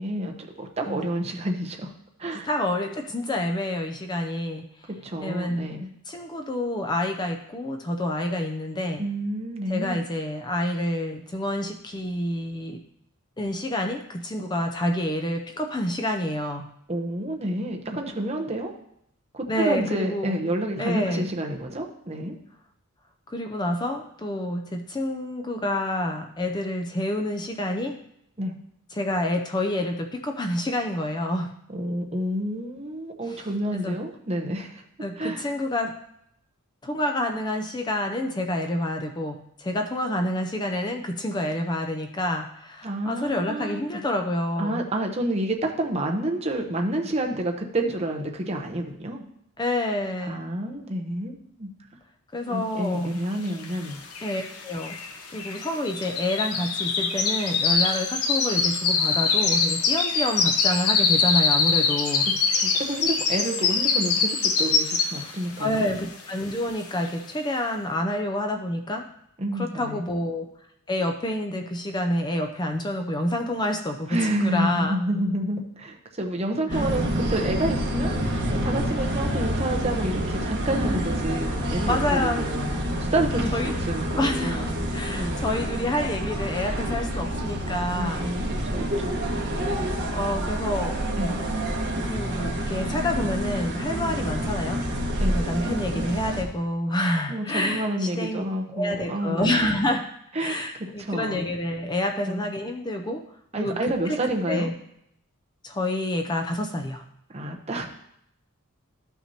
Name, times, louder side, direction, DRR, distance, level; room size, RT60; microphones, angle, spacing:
voice 1, 0.0-1.9 2.2-2.5 5.0-5.9 9.0-10.0 16.9-18.7 19.3-22.3 28.4-28.5 31.7-34.8 35.2-35.5 42.8-43.8 44.6-49.2 50.2-51.7 52.5-54.0 62.5-65.9 69.4-70.0 74.1-78.2 78.6-82.7 83.1-85.6 87.9-89.2 91.2-91.3 95.2-95.4 97.3-99.8 100.3-101.5 102.2-102.4 103.5-104.7 107.3-107.9, right 1 dB, 30° right, 2 dB, 0.9 m, -29 dB
voice 2, 2.3-4.9 5.2-5.7 6.1-9.0 9.7-12.8 13.4-16.6 19.5-20.4 20.8-21.3 23.3-28.0 28.9-31.5 33.3-33.4 33.7-34.0 35.0-35.9 36.8-44.8 49.6-50.4 52.3-53.1 54.2-55.0 55.3-62.3 65.2-65.3 65.6-69.0 69.6-70.5 70.9-75.0 76.7-76.9 81.9-82.6 83.5-83.7 84.2-88.3 90.1-91.0 91.3-91.4 92.0-94.8 95.3-98.4 98.7-100.1 100.4-103.2 103.5-103.8 104.1-104.2 104.5-104.7 105.6-107.0, left 1 dB, 20° left, 4 dB, 0.5 m, -28 dB
sound 1, 53.6-53.7 53.9-65.4 65.8-66.1 66.5-66.6, left 5 dB, 80° left, 1.0 m, -24 dB
sound 2, 76.7-96.4, equal, 50° right, 1.4 m, -28 dB
13.5 x 5.8 x 2.8 m, 0.74 s
head